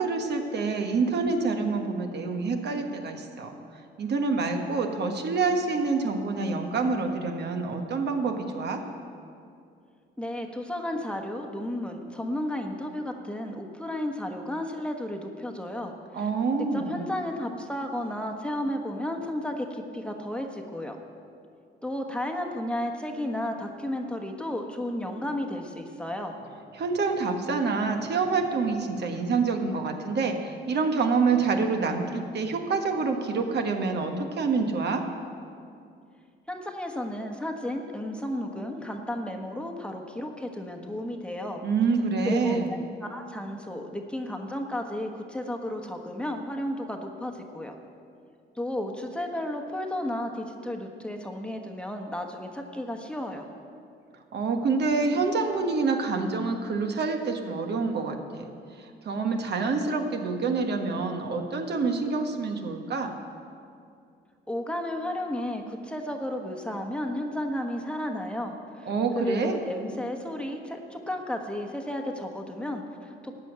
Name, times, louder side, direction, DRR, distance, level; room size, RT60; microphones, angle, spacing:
voice 1, 0.0-3.6 4.0-8.8 16.1-17.1 26.7-35.0 41.6-42.7 54.3-58.5 58.8-63.1 68.9-69.6, right 4 dB, 60° right, 4 dB, 1.3 m, -27 dB
voice 2, 10.2-16.3 16.7-21.0 21.8-26.3 36.5-41.6 42.2-47.7 48.5-53.5 64.5-73.4, left 1 dB, 5° left, 3 dB, 1.2 m, -33 dB
12.5 x 6.2 x 9.0 m, 2.4 s
cardioid pair, 90°, 20 cm